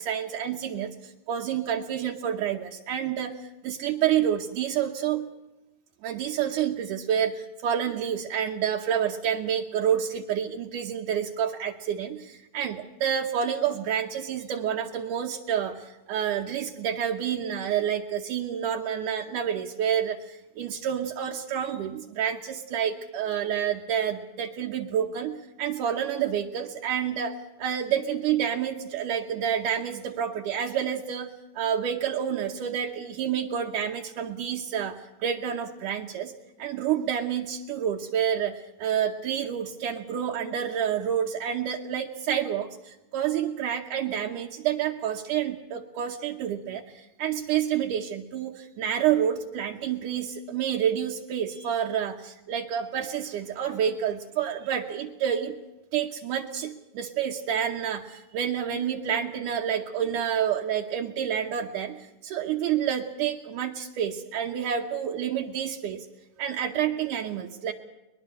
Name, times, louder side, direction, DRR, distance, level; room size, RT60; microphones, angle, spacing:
voice 1, 0.0-5.3 6.0-36.3 36.6-55.6 55.9-66.1 66.4-67.7, right 9 dB, 75° right, 0 dB, 2.5 m, -29 dB
22.5 x 21.0 x 6.6 m, 0.98 s
omnidirectional pair, 3.8 m